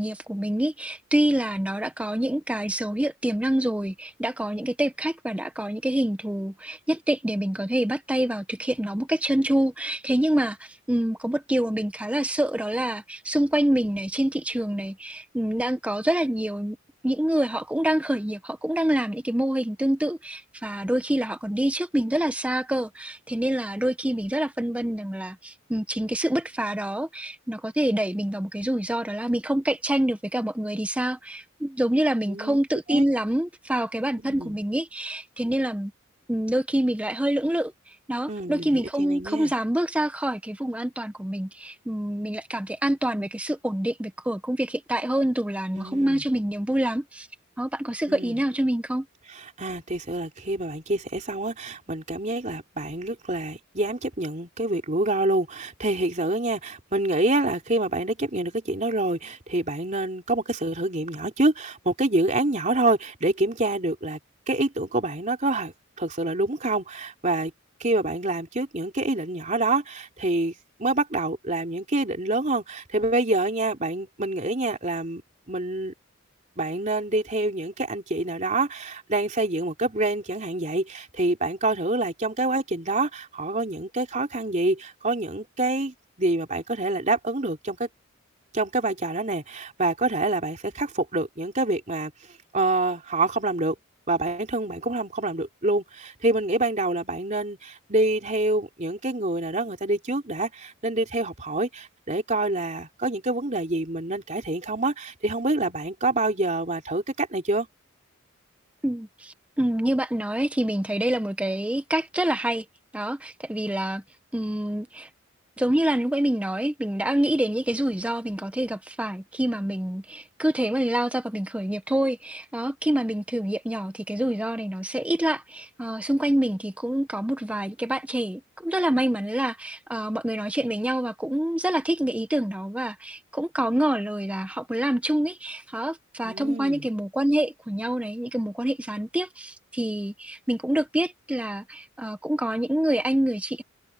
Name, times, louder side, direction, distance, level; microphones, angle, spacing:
voice 1, 0.0-16.8 17.0-35.9 36.3-47.3 47.6-49.1 108.8-112.6 112.9-114.0 114.3-115.1 115.6-143.6, right 1 dB, 5° right, 0.5 m, -26 dB
voice 2, 34.2-34.6 38.3-39.5 45.8-46.2 48.1-48.4 49.6-64.2 64.5-67.5 67.8-75.2 75.5-75.9 76.6-87.9 88.5-92.1 92.5-93.8 94.1-107.7 136.2-136.9, right 2 dB, 35° right, 3.3 m, -26 dB
head